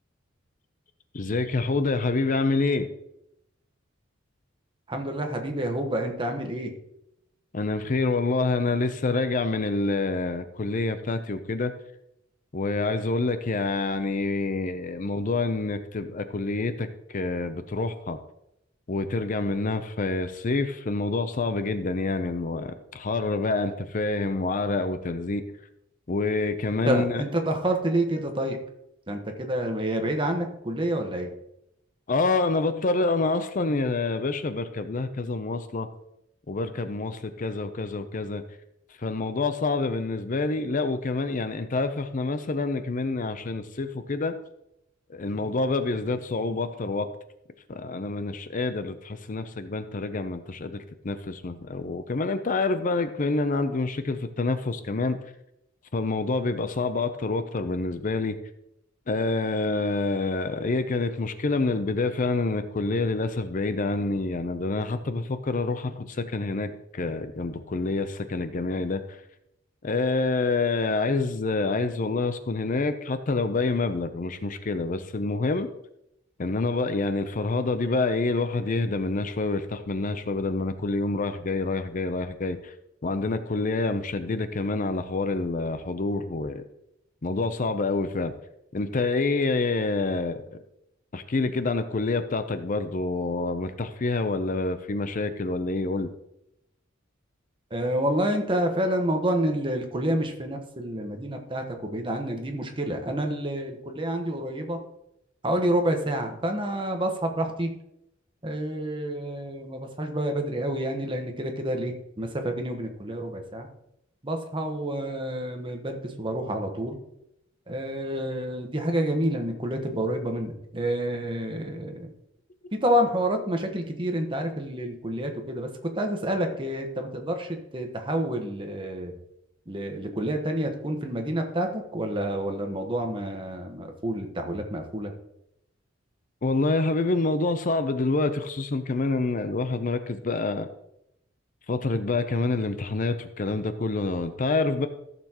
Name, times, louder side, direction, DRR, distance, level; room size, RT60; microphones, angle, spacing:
voice 1, 1.1-2.9 7.5-11.7 12.5-18.2 18.9-25.4 26.1-27.2 32.1-35.9 36.5-38.4 39.0-44.4 45.1-47.1 47.7-55.2 55.9-58.4 59.1-69.0 69.8-75.7 76.4-82.7 83.0-86.6 87.2-88.3 88.7-90.6 91.1-96.1 136.4-140.7 141.7-144.9, left 3 dB, 40° left, 10 dB, 0.6 m, -27 dB
voice 2, 4.9-6.7 26.8-28.6 29.1-31.3 97.7-104.8 105.4-107.7 108.4-113.7 114.2-117.0 117.7-122.1 122.7-125.7 125.9-129.1 129.7-135.1, right 1 dB, 25° right, 4 dB, 1.2 m, -28 dB
14.5 x 6.8 x 2.9 m, 0.82 s
head